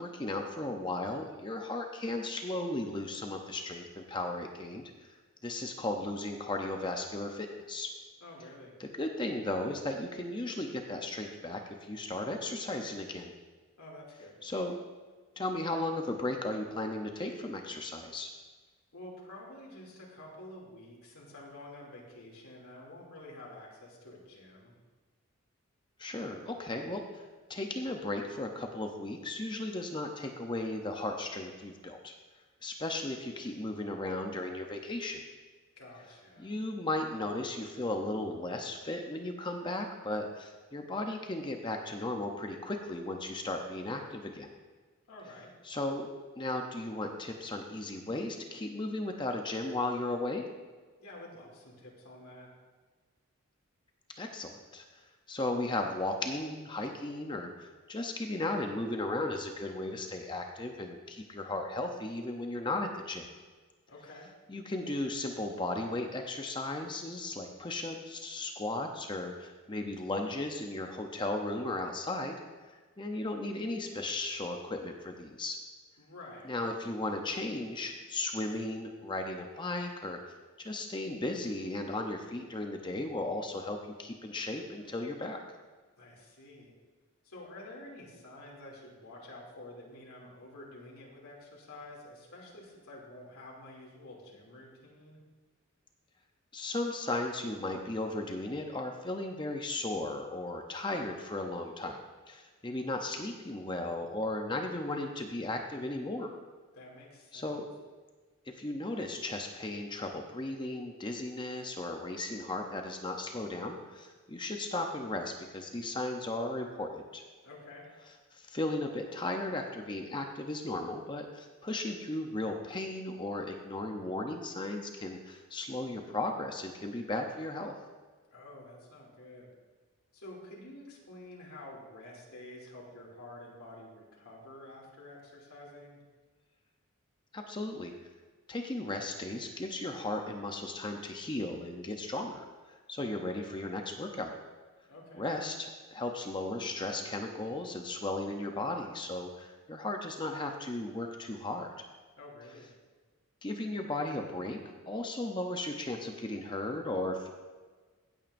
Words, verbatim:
Working out for a while, your heart can slowly lose some of the strength and power it gained. This is called losing cardiovascular fitness. Oh, really? The good thing, though, is that you can usually get that strength back if you start exercising again. Oh, that's good. So, tell me, how long of a break are you planning to take from exercise? Well, probably just a couple of weeks since I'm going on vacation. I won't really have access to a gym. Sure, okay, well, taking a break for a couple of weeks usually does not take away the heart strength you've built, especially if you keep moving around during your vacation. Gotcha. You might notice you feel a little less fit when you come back, but your body can get back to normal pretty quickly once you start being active again. All right. So, now do you want tips on easy ways to keep moving without a gym while you're away? Yeah, I would love some tips on that. Excellent. So, we have walking, hiking, or just getting out and moving around is a good way to stay active and keep your heart healthy even when you're not at the gym. Okay. You can do simple body weight exercises like push ups, squats, or maybe lunges in your hotel room or outside, and you don't need any special equipment for these. Right. Now, if you want to change, swimming, riding a bike, or just staying busy and on your feet during the day will also help you keep in shape until you're back. I see. So, are there any signs I should watch out for that mean I'm overdoing it with exercise, especially since I won't have my usual gym routine? Some signs you might be overdoing it are feeling very sore or tired for a long time, maybe not sleeping well, or not even wanting to be active anymore. That makes sense. So, if you notice chest pain, trouble breathing, dizziness, or a racing heart that does not slow down, you should stop and rest because these signs are important. Okay. Feeling a bit tired after being active is normal, but pushing through real pain or ignoring warning signs can slow your progress and can be bad for your health. Oh, that's not good. So, could you explain how rest days help your heart and body recover after exercising? Absolutely. Taking rest days gives your heart and muscles time to heal and get stronger, so you're ready for your next workout. Okay. Rest helps lower stress chemicals and swelling in your body, so your heart does not have to work too hard. Oh, really? Giving your body a break also lowers your chance of getting hurt or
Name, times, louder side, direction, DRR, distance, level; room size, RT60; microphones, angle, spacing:
voice 1, 0.0-4.8 5.4-7.9 8.8-13.3 14.4-14.8 15.4-18.3 26.0-27.2 27.5-32.1 32.6-35.2 36.4-44.5 45.6-46.1 46.4-50.4 54.2-54.8 55.3-63.3 64.5-72.4 72.7-75.6 76.4-85.4 96.5-102.0 102.3-106.3 107.3-107.7 108.5-117.2 118.3-127.7 137.3-137.9 138.5-144.3 145.2-151.7 153.4-154.6 154.9-157.3, left 2 dB, 20° left, 3 dB, 0.6 m, -36 dB
voice 2, 8.2-8.7 13.8-14.4 18.9-24.7 35.8-36.5 45.1-45.5 51.0-52.5 63.9-64.3 76.0-76.6 86.0-86.7 87.2-95.2 106.7-107.6 117.4-117.9 128.3-129.5 130.1-136.0 144.9-145.2 152.2-152.7, left 1 dB, 90° left, -3 dB, 2.7 m, -49 dB
15.5 x 8.9 x 2.6 m, 1.4 s
head